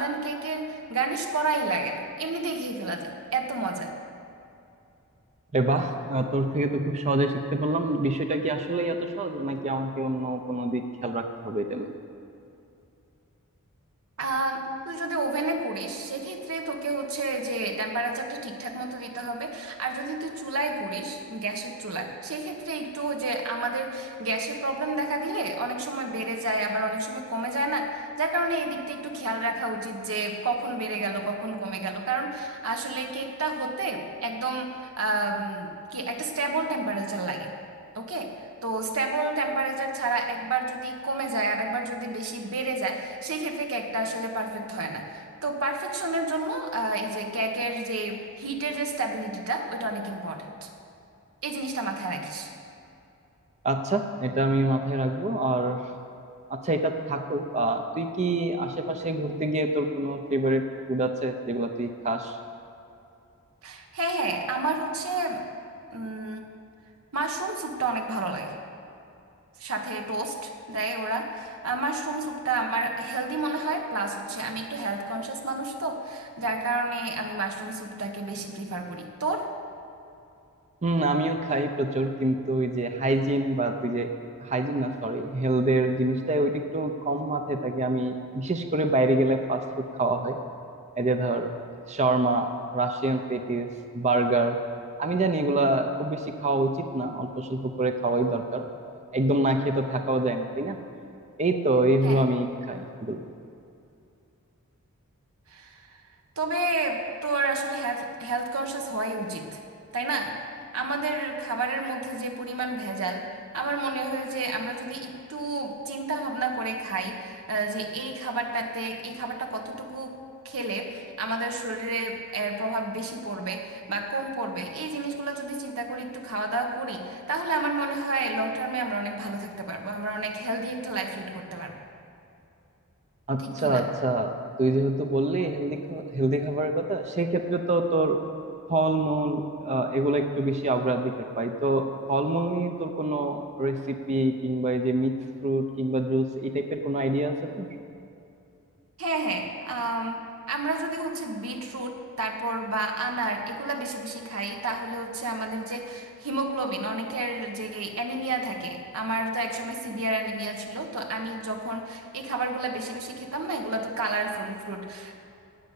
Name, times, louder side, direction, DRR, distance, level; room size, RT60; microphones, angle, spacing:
voice 1, 0.0-3.9 14.2-37.5 37.9-38.3 38.6-50.7 51.4-52.5 63.6-65.4 65.9-66.5 67.1-68.5 69.6-79.5 102.0-102.2 105.5-105.8 106.4-109.6 109.9-110.4 110.7-113.2 113.5-120.1 120.4-131.7 133.4-133.8 149.0-150.2 150.5-165.2, right 2 dB, 70° right, 3 dB, 1.6 m, -30 dB
voice 2, 5.5-11.9 53.6-55.8 56.5-62.4 80.8-84.1 84.4-90.4 91.0-91.5 91.9-93.7 93.9-94.6 95.0-98.7 99.1-100.8 101.4-103.2 133.3-138.2 138.7-145.1 145.4-147.7, right 2 dB, 30° right, 6 dB, 0.7 m, -26 dB
17.5 x 6.7 x 8.4 m, 2.6 s
head